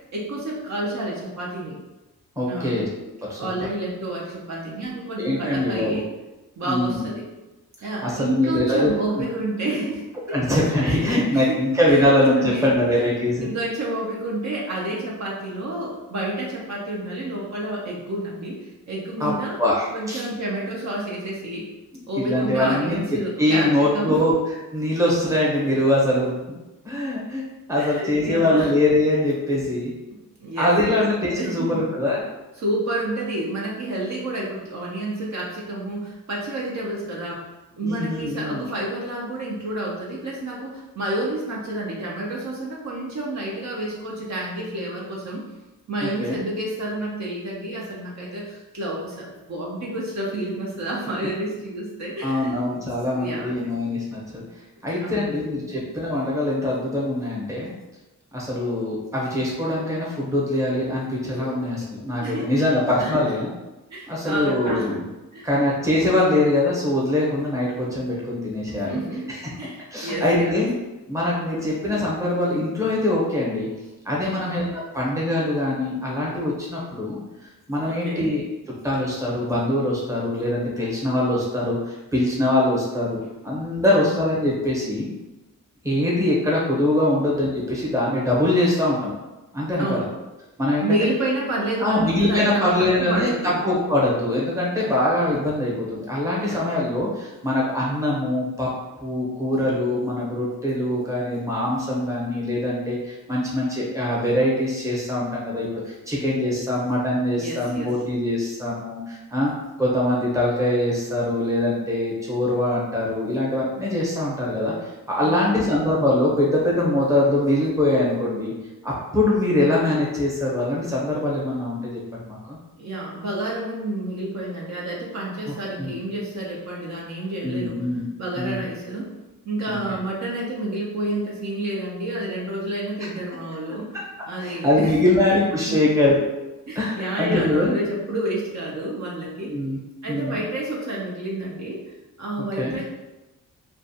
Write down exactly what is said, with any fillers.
ఎక్కువ సేపు కాల్చాలి చపాతీని. ఆ! Okay. Super. Super. Already left over చపాతీని. అది కొంచెం ఏంటండి బాబు? కడకయ్యి హ్మ్. బాగొస్తది. యాహ్! అసలు ఇంకొంచెం మీరెలాగో ఓపికుంటే చెప్పండి. చెప్పండి. నాకింకా వినాలనుంది చెప్పండి ఆ వెరైటీస్. ఇంకొంచెం ఓపికుంటే అదే చపాతీలో బయట చపాతీ ఉండాలి. లోపల ఎగ్ ఉండాలి. ఎగ్ మీద అబ్బా! కొంచెం టొమాటో సాస్ ఏసేసి ఓపికుంటే ఇట్లాంటివన్నీ ఆనియన్స్, చెప్పి క్యాప్సికమ్ నోట్లో నీళ్ళొస్తున్నాయండి మీరు అసలు. అసలు చేసేవాళ్ళు యాహ్! లేరే అని జెప్పేసి. యెస్. అదెలా యెస్. అండి టేస్ట్ సూపరుంటదా? సూపరుంటది. మనకి హెల్తీ కూడా. ఇప్పుడు ఆనియన్స్, క్యాప్సికము పచ్చి వెజిటబుల్స్ కదా! హ్మ్. మనకి హ్మ్. స ఒక హ్మ్. ఫైబర్‌లాగా గూడా ఇంక్లూడ్ అవుతది. ప్లస్ నాకు మయోనీస్ నచ్చదండి. టొమాటో సాస్ అన్నా కొంచెం లైట్‌గా వేసుకోవచ్చు టాంగీ ఫ్లేవర్ కోసం. ఓకే. మయోనీస్ ఎందుకేస్తారో నాకు తెలీదండి. అసలు నాకైతే ఇట్లా స వామిటింగ్ వచ్చిన ఫీలింగొస్తది ఆ మయోనీస్‌ని చూస్తే. అవునవును. స్ చాలా మందికి యాహ్! మయోనీస్ నచ్చదు. అయితే అండి అవును. మీరు చెప్పిన వంటకాలు ఎంత అద్భుతంగున్నాయంటే, అసలు అవి చేసుకోవడానికైనా ఫుడ్ వదిలేయాలి అనిపించేలా ఉన్నాయసలు నాకైతే. నిజంగా పర్సనల్‌గా. అసలు అవునా? కానీ అది చేసేవాళ్ళు లేరు గదా! సో, వదిలేయకుండా నైట్ కొంచెం పెట్టుకొని తినేసేయాలి. యెస్. అయితే యెస్. మనకు మీరు చెప్పిన సందర్భాలు ఇంట్లో అయితే ఓకే అండి. అదే మనం హ్మ్. ఏదైనా పండుగలు గాని అలాంటివొచ్చినప్పుడు ఓకే. మనమేంటి చుట్టాలొస్తారు, బంధువులొస్తారు, లేదంటే తెలిసిన వాళ్ళొస్తారు, పిలిచిన వాళ్ళొస్తారు, అందరొస్తారని జెప్పేసి ఏది ఎక్కడ కొదువుగా ఉండొద్దని జెప్పేసి దాన్ని డబుల్ జేస్తా ఉంటాం. అంతేనా కదా! అవును. మనమేంటంటే మిగిలిపోయినా పర్లేదు ఆ! గానీ మిగిలిపోయినా రైతా పర్లేదు మాత్రం గానీ పడేయకూడదు. తక్కువ పడొద్దు. ఎందుకంటే బాగా ఇబ్బందయిపోతుంది. అలాంటి సమయాల్లో మనకు అన్నము, పప్పు, కూరలు, మనకు రొట్టెలు గానీ, మాంసం గానీ, లేదంటే మంచి మంచి ఆహ్, వెరైటీస్ చేస్తా ఉంటాం గదా! ఇప్పుడు చికెన్ జేస్తాం, మటన్ యెస్. జేస్తాం, యెస్. బోటీ జేస్తాము. ఆ! కొంతమంది తలకాయ జేస్తారు, లేదంటే చోర్వా అంటారు. ఇలాంటివన్నీ చేస్తా ఉంటారు గదా! అలాంటి అవును. సందర్భాల్లో పెద్ద పెద్ద మోతాదులో మిగిలిపోయాయనుకోండి అప్పుడు మీరెలా మేనేజ్ చేస్తారు? అలాంటి సందర్భాలేమన్నా ఉంటే జెప్పండి మాకు? యాహ్! బగారన్నం మిగిలిపోయిందండి. అదైతే పంచేస్తారు. ఓకే. ఇంకేం జేస్తారు చెప్పండి? దాన్నేం హ్మ్. జేయలేరు. హ్మ్. బగారా హ్మ్. రైస్. ఇంకా ఓకే. మటన్ అయితే మిగిలిపోయేంత సీన్ లేదండి. అది రెండు రోజులైనా తింటారు మా వోళ్ళు. అది అది మిగిలినా గాని పుష్ చేయం కాదు. యాహ్! అంతే యాహ్! కదా! నాన్ వెజ్ ఎప్పుడు వేస్ట్ కాదు వాళ్ళకి. హ్మ్. అయితే హ్మ్. వైట్ రైస్ ఒకసారి మిగిలిందండి. ఆ ఓకే. వైట్ రై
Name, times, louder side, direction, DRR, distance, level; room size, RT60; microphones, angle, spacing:
voice 1, 0.1-1.8 2.4-2.8 3.3-6.1 6.6-7.2 7.8-10.4 10.8-11.5 11.9-12.1 12.3-12.7 13.4-19.6 19.9-21.6 22.1-24.2 27.8-28.8 29.3-29.4 30.4-31.0 31.3-31.8 32.6-37.5 37.8-45.4 45.9-52.8 53.1-53.5 55.0-55.3 61.4-61.5 62.2-62.6 63.0-63.5 63.9-65.0 65.3-65.5 68.7-70.5 74.2-74.6 77.9-78.3 83.8-84.1 89.8-90.1 90.8-93.6 96.4-96.7 107.4-107.9 115.2-115.7 122.8-127.8 128.2-129.1 129.5-134.0 134.3-135.1 135.4-135.8 136.7-139.5 140.0-141.8 142.2-142.8, right 1 dB, 55° right, -4 dB, 0.5 m, -29 dB
voice 2, 2.4-2.9 3.3-3.7 5.2-6.0 6.6-7.1 8.0-9.2 10.3-13.5 19.2-19.3 19.6-20.2 22.2-23.0 23.4-26.6 26.8-27.4 27.7-29.9 30.6-32.2 37.8-38.7 46.0-46.4 52.2-54.4 54.8-57.7 58.3-63.5 64.1-65.0 65.4-69.5 69.9-70.7 71.1-73.7 74.0-77.2 77.7-78.4 78.8-85.1 85.8-89.1 89.5-90.0 90.6-91.1 91.8-98.7 99.0-109.5 109.8-118.5 118.8-122.6 125.5-125.9 127.4-128.1 128.4-128.7 129.7-129.8 133.0-133.1 134.4-136.2 136.7-137.7 139.5-139.8 140.1-140.4 142.6-142.8, left 1 dB, 10° right, -5 dB, 0.7 m, -23 dB
2.3 x 2.2 x 2.7 m, 1.1 s
wide cardioid pair, 90°, 34 cm